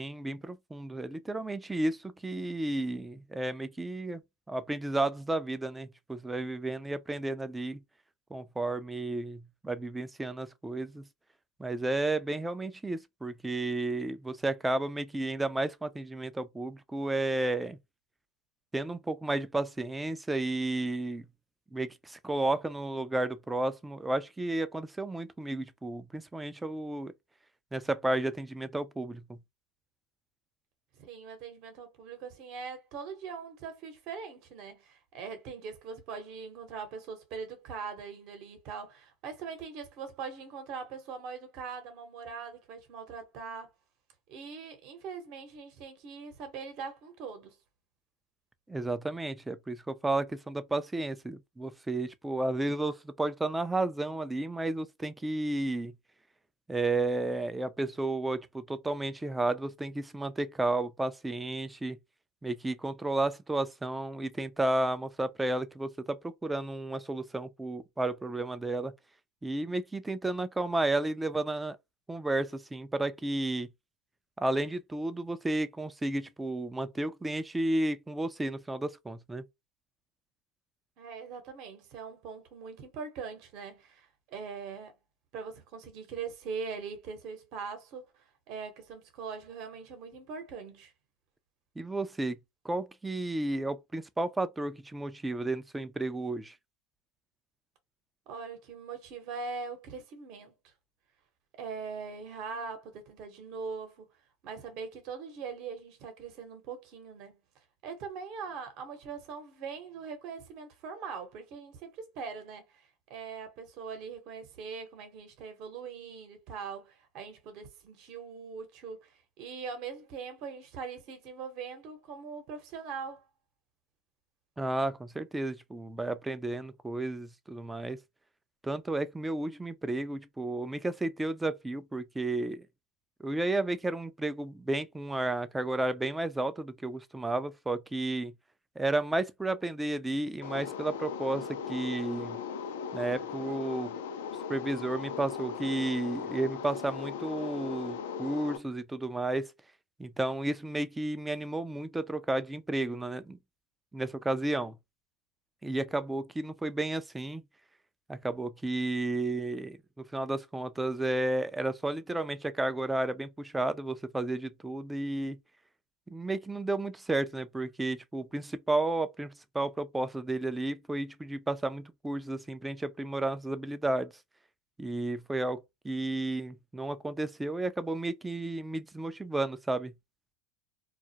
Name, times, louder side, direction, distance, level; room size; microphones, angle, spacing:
voice 1, 0.0-4.2 4.5-7.8 8.3-11.0 11.6-17.8 18.7-21.3 21.7-27.1 27.7-29.4 48.7-55.9 56.7-62.0 62.4-68.9 69.4-71.8 72.1-73.7 74.4-79.4 91.8-92.4 92.6-96.5 124.6-128.0 128.6-132.6 133.2-138.3 138.8-142.4 142.9-143.9 144.5-149.5 150.0-153.4 153.9-154.8 155.6-157.4 158.1-159.8 160.1-165.4 166.1-174.1 174.8-179.9, right 2 dB, 10° right, 0.3 m, -32 dB
voice 2, 31.0-43.7 44.3-47.6 81.0-84.9 85.3-90.9 98.3-100.5 101.6-104.1 104.4-107.4 107.8-123.3, right 5 dB, 55° right, 0.8 m, -41 dB
sound 1, 140.4-148.6, left 6 dB, 85° left, 0.4 m, -38 dB
2.3 x 2.0 x 2.7 m
supercardioid pair, 110°, 0 cm